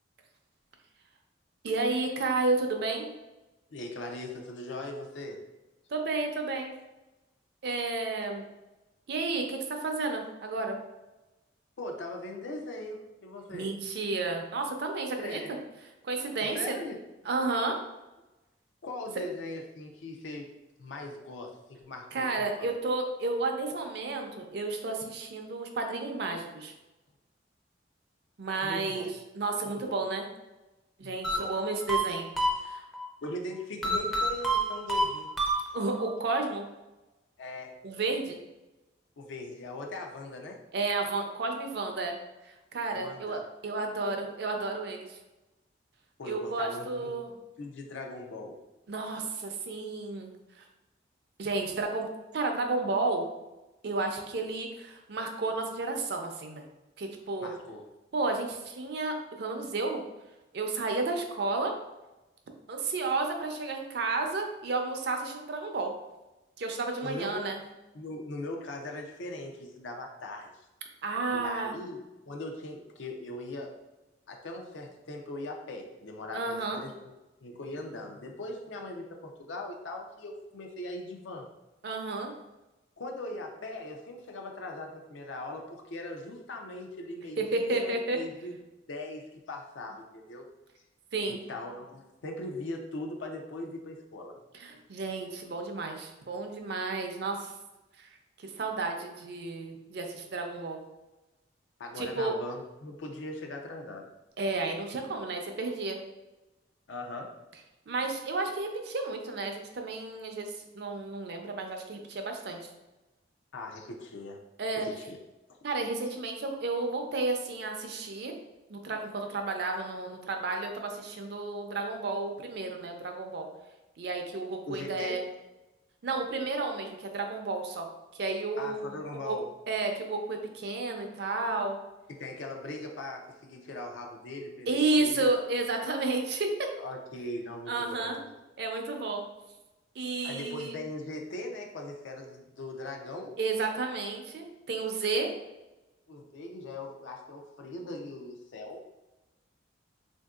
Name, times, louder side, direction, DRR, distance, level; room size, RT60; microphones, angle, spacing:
voice 1, 1.6-3.1 5.9-6.7 7.6-8.5 9.1-10.8 13.5-15.4 16.0-16.8 17.3-17.8 22.1-26.7 28.4-29.1 29.3-30.3 31.0-32.3 32.6-32.9 35.7-36.6 37.8-38.4 40.7-42.2 42.4-45.2 46.2-47.3 48.9-50.3 50.6-50.7 51.4-52.1 52.3-53.3 53.8-56.6 57.0-57.5 58.1-60.0 60.5-61.7 62.7-65.9 66.6-67.6 71.0-71.7 76.3-76.8 81.8-82.3 87.4-88.2 91.1-91.4 94.5-97.5 98.0-98.1 98.4-100.8 102.0-102.3 104.4-106.0 107.9-112.7 114.6-114.9 115.6-118.3 118.7-123.5 124.0-125.2 126.0-127.9 128.2-129.0 129.2-129.4 129.7-131.8 134.7-136.5 137.7-138.2 138.6-139.2 140.0-140.7 143.4-145.3, right 3 dB, 60° right, 4 dB, 0.4 m, -32 dB
voice 2, 3.7-5.4 11.8-13.7 15.2-15.5 16.2-17.0 18.8-20.5 20.8-22.7 28.6-29.1 29.6-30.0 31.0-31.5 33.2-35.3 37.4-37.7 39.2-40.6 42.9-43.4 46.2-47.1 47.6-48.6 57.4-57.8 67.0-67.3 67.9-70.5 71.3-72.0 72.3-73.7 74.3-77.1 77.4-81.5 83.0-88.6 88.9-90.4 91.3-94.3 101.8-104.1 106.9-107.3 113.5-114.4 114.7-115.2 124.7-125.2 128.6-129.5 132.2-135.3 136.8-138.2 140.2-143.3 146.1-148.8, left 2 dB, 80° left, 2 dB, 0.5 m, -40 dB
sound 1, 31.2-33.1 33.8-36.1, right 1 dB, ahead, 0.4 m, -29 dB
3.5 x 2.6 x 2.3 m, 1.0 s
head